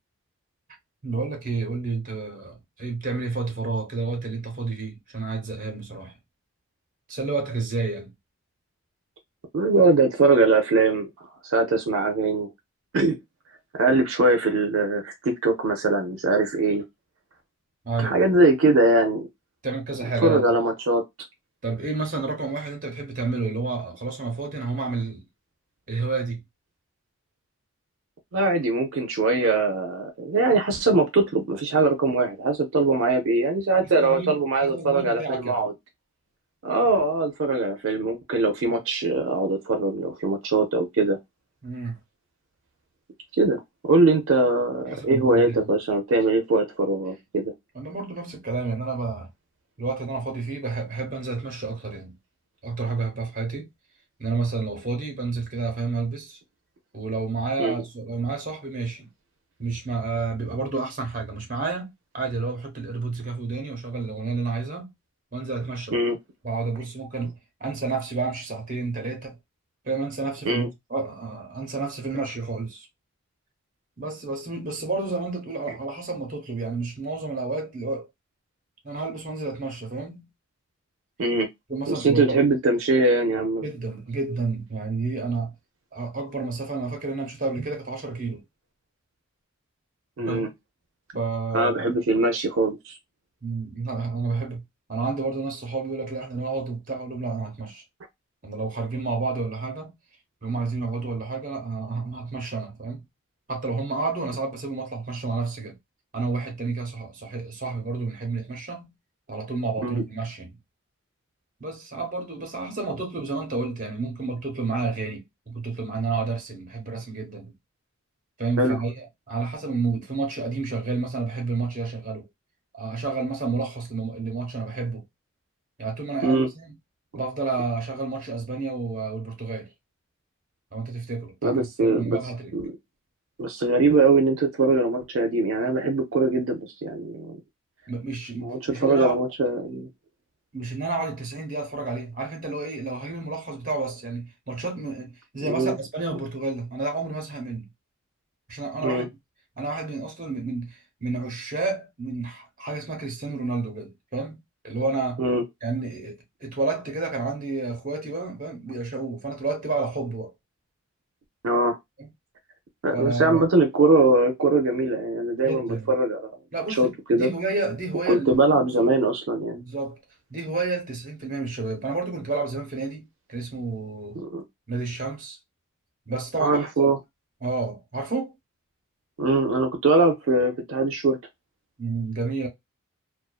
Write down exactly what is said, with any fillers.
بقول لك ايه، قول لي انت ايه بتعمل ايه في وقت فراغ كده، الوقت اللي انت فاضي فيه؟ عشان انا قاعد زهقان بصراحه. تسلي وقتك ازاي يعني؟ بقعد أتفرج على أفلام، ساعات أسمع أغاني. أقلب شوية في, ال- في التيك توك مثلا، مش عارف إيه. ايوه. حاجات زي كده يعني. تعمل كذا أتفرج حاجه. على ماتشات. طب ايه مثلا رقم واحد انت بتحب تعمله، اللي هو خلاص انا فاضي، انا هقوم اعمل الهوايه دي؟ لا عادي، ممكن شوية. يعني حسب ما بتطلب، مفيش حاجة رقم واحد، حسب طالبه معايا بإيه. يعني ساعات شوف لو المود طالبه معايا عايز شوف المود أتفرج على بتاعك فيلم يعني. أقعد. آه آه أتفرج على فيلم، ممكن لو في ماتش أقعد أتفرج، لو في ماتشات أو كده. امم كده قول لي أنت، حسب إيه المود هواياتك يعني. مثلا؟ بتعمل إيه في وقت فراغك كده؟ انا برضو نفس الكلام يعني. انا بقى الوقت اللي انا فاضي فيه بحب, بحب انزل اتمشى اكتر يعني. اكتر حاجه بحبها في حياتي ان انا مثلا لو فاضي بنزل كده، فاهم، البس. ولو معايا مم. لو معايا صاحبي ماشي. مش مع... آه، بيبقى برضو احسن حاجه مش معايا عادي، اللي هو بحط الايربودز كده في وداني واشغل الاغنيه اللي انا عايزها وانزل اتمشى بقى. مم. بقعد ابص، ممكن انسى نفسي بقى، امشي ساعتين ثلاثه. فاهم، انسى نفسي في الم... مم. آه، آه، انسى نفسي في المشي خالص. بس بس بس برضه زي ما انت تقول، على على حسب ما تطلب يعني. مش معظم الاوقات اللي هو انا هلبس وانزل اتمشى، فاهم. مم. مثلا بس أنت تبقى بتحب التمشية يعني عامة؟ جدا جدا يعني. دي انا اكبر مسافه انا فاكر ان انا مشيتها قبل كده كانت عشرة كيلو. فاهم. مم. ف أنا ما بحبش المشي خالص. لا، انا بحب. انا عندي برضه ناس صحابي يقول لك لا احنا نقعد وبتاع، اقول لهم لا انا هتمشى. انا لو خارجين مع بعض ولا حاجه، لو هم عايزين يقعدوا ولا حاجه، لا انا أنا هتمشى انا، فاهم. حتى لو هم قعدوا انا ساعات بسيبهم اطلع اتمشى مع نفسي كده. انا وواحد تاني كده صح... صح... صاحبي برضه بنحب نتمشى على طول مع بعضنا مم. في المشي يعني. بس ساعات برضه، بس على حسب ما تطلب زي ما انت قلت يعني. ممكن ما تطلب معايا اغاني، ممكن تطلب معايا ان انا اقعد ارسم، بحب الرسم جدا. فاهم. حلو. فهي على حسب المود. في ماتش قديم شغال مثلا بحب الماتش ده اشغله. اشغل مثلا ملخص لم- لماتش انا بحبه. يعني طول ما انا قاعد مم. مثلا بفضل اشغل ماتش اسبانيا و- والبرتغال. لو انت تفتكره لا بتاع بس كريستيانو لما جاب بس هاتريك. بس غريبة أوي إن أنت تتفرج على ماتش قديم. يعني أنا بحب الكورة جدا، بس يعني م- مش ما اقعدش مش ان أتفرج على انا ماتش. مش ان انا اقعد ال تسعين دقيقه اتفرج عليه. عارف انت اللي هو ايه، لو هجيب الملخص بتاعه بس يعني. ماتشات م... زي مثلا مم. اسبانيا والبرتغال ده، انا ده عمري ما ازهق منه. عشان انا مم. واحد انا واحد من اصلا من من من عشاق من ح- حاجه اسمها كريستيانو رونالدو بجد، فاهم. اللي هو انا مم. يعني اتولدت كده، كان عندي اخواتي بقى فاهم بيعشقوه، فانا اتولدت بقى على حب بقى. اه. بس هي عامة ف الكورة الكورة جميلة. يعني أنا دايما جدا. بتفرج على لا بص، ماتشات دي وكده. هوايه دي هوايه وكنت ل- بلعب زمان أصلا يعني. بالظبط. دي هوايه ل تسعين في المية من الشباب. انا برضو كنت بلعب زمان في نادي كان اسمه مم. نادي الشمس. بس طبعا ده بطلت. عارفه. اه عارفه. مم. أنا كنت بلعب في, في اتحاد الشرطة. مم، جميل.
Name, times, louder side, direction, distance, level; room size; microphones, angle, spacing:
voice 1, 1.0-6.1 7.1-8.1 17.8-18.3 19.6-20.6 21.6-25.2 25.9-26.4 33.9-35.6 41.6-42.0 44.9-45.7 47.7-49.3 49.8-52.1 52.6-53.7 54.2-56.4 56.9-59.1 59.6-64.9 65.3-66.0 66.4-69.4 69.8-72.9 74.0-78.1 78.8-80.3 81.7-82.4 83.6-85.5 85.9-88.4 90.2-90.5 91.1-91.9 93.4-94.6 94.9-97.8 98.4-99.9 100.4-103.0 103.5-105.8 106.1-108.9 109.3-110.6 111.6-117.5 118.4-122.3 122.7-125.0 125.8-126.7 127.1-129.7 130.7-132.5 137.9-139.2 140.5-147.7 148.5-149.1 149.6-154.4 154.6-155.2 155.6-160.3 162.0-162.1 162.9-163.4 165.4-165.9 166.5-168.3 169.5-170.0 170.3-174.2 174.7-175.4 176.1-176.9 177.4-178.3 181.8-182.5, right 3 dB, 40° right, 0.8 m, -30 dB
voice 2, 9.5-11.1 11.4-12.5 12.9-13.2 13.7-16.8 18.0-19.3 20.2-21.0 28.3-35.7 36.6-41.2 43.4-47.5 57.6-57.7 65.9-66.2 70.5-70.7 81.2-81.5 81.9-83.7 90.2-90.5 91.5-92.9 109.8-110.0 118.6-118.8 126.2-126.5 131.4-132.2 132.5-132.7 133.4-137.4 138.4-139.9 145.4-145.7 148.8-149.1 155.2-155.4 161.4-161.8 162.8-166.2 166.7-167.3 168.1-169.6 174.3-174.4 176.4-177.0 179.2-181.2, right 3 dB, 75° right, 0.5 m, -21 dB
2.5 x 2.2 x 2.3 m
head